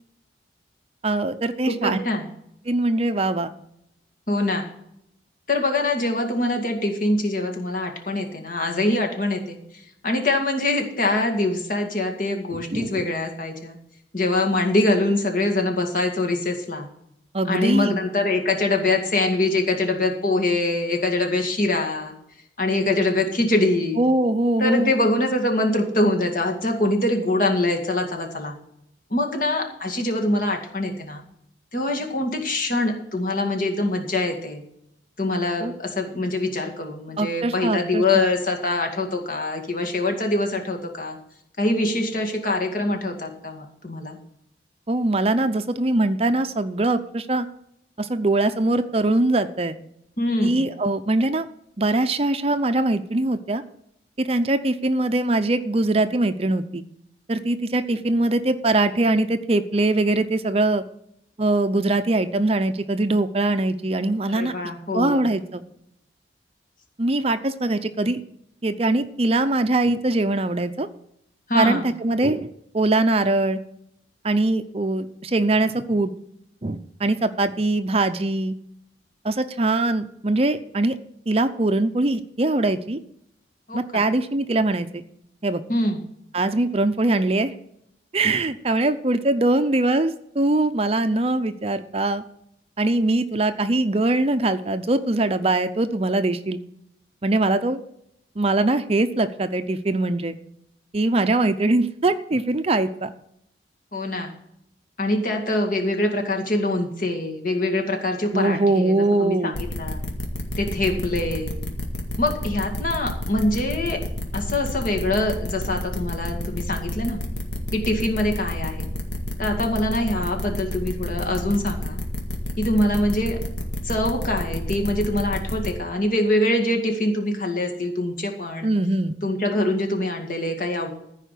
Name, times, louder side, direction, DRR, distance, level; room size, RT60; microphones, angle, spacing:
voice 1, 1.0-2.0 2.7-3.5 12.7-13.0 17.3-17.9 24.0-24.9 35.6-35.7 37.2-38.2 44.9-47.5 48.0-49.8 50.4-51.5 51.8-53.6 54.2-56.8 57.3-60.8 61.4-64.5 64.9-65.6 67.0-68.2 68.6-70.9 71.5-73.6 74.2-76.1 76.6-78.5 79.2-81.0 81.3-83.0 83.7-85.0 85.4-85.6 86.3-87.5 88.1-92.2 92.8-96.6 97.2-97.8 98.4-100.3 100.9-103.1 108.3-109.6 128.6-129.1, right 2 dB, 35° right, 10 dB, 0.6 m, -22 dB
voice 2, 1.7-2.3 4.3-4.7 5.5-9.6 10.0-13.8 14.1-16.9 17.5-22.1 22.6-24.0 24.6-28.5 29.1-31.2 31.7-34.6 35.2-41.2 41.6-44.2 50.2-50.7 64.3-65.3 71.5-71.9 83.7-84.0 85.7-86.0 103.9-104.3 105.0-108.9 109.2-110.0 110.6-111.5 112.2-114.0 114.3-117.2 117.7-118.9 119.4-122.0 122.6-123.4 123.8-128.7 129.2-130.9, left 2 dB, 50° left, 3 dB, 2.1 m, -24 dB
sound 1, 109.5-125.7, left 1 dB, 90° left, 2.1 m, -29 dB
15.0 x 5.0 x 8.3 m, 0.75 s
head